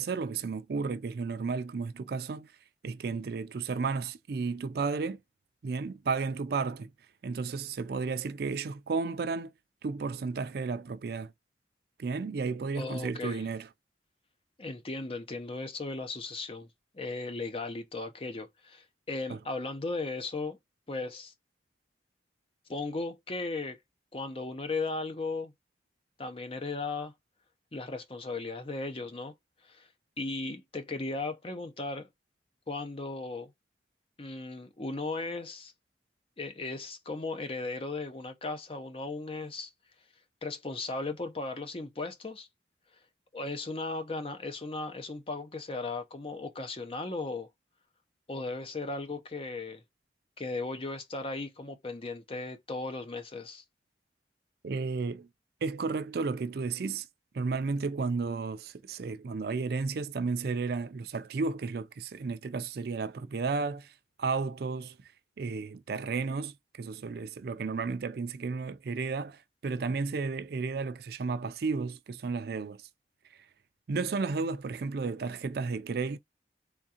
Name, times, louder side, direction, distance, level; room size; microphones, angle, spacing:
voice 1, 0.0-2.5 2.8-5.2 5.6-6.9 7.2-9.5 9.8-11.3 12.0-13.7 19.3-19.4 54.6-55.3 55.6-57.1 57.3-63.9 64.2-65.0 65.4-72.8 73.9-76.2, right 4 dB, 60° right, 0.4 m, -33 dB
voice 2, 12.8-13.5 14.6-16.7 16.9-20.6 20.9-21.3 22.7-23.8 24.1-25.5 26.2-27.1 27.7-29.3 29.6-29.9 30.2-32.1 32.7-33.5 34.2-35.7 36.4-39.7 40.4-42.5 43.3-47.5 48.3-49.8 50.4-53.6, left 3 dB, 30° left, 0.6 m, -36 dB
3.6 x 3.6 x 2.8 m
head